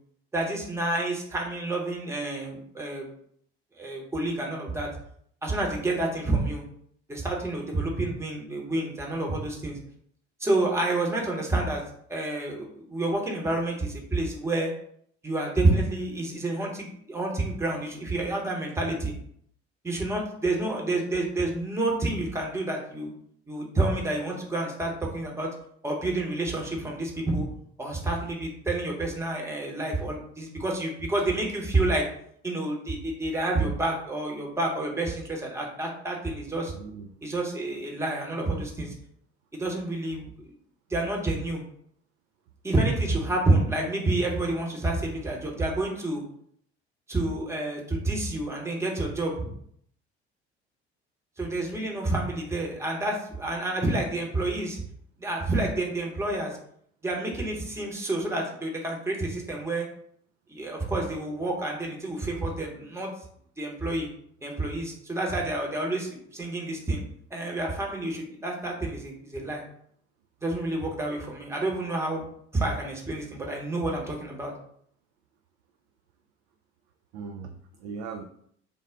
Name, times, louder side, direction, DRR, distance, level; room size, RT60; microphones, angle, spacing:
voice 1, 0.3-3.1 3.8-4.9 5.4-6.6 7.1-9.8 10.4-11.8 12.1-14.7 15.2-19.1 19.8-23.1 23.5-25.5 25.8-27.5 27.8-32.0 32.4-36.7 37.2-38.9 39.5-40.5 40.9-41.6 42.6-46.2 47.1-49.5 51.4-54.8 55.2-56.5 57.0-59.9 60.5-63.1 63.6-64.1 64.4-67.0 67.3-69.6 70.4-72.3 72.5-74.5, right 2 dB, 10° right, -1 dB, 0.9 m, -29 dB
voice 2, 36.7-37.1 77.1-78.2, right 5 dB, 55° right, 4 dB, 0.4 m, -39 dB
3.4 x 2.1 x 3.7 m, 0.67 s
figure-of-eight pair, 55°, 33 cm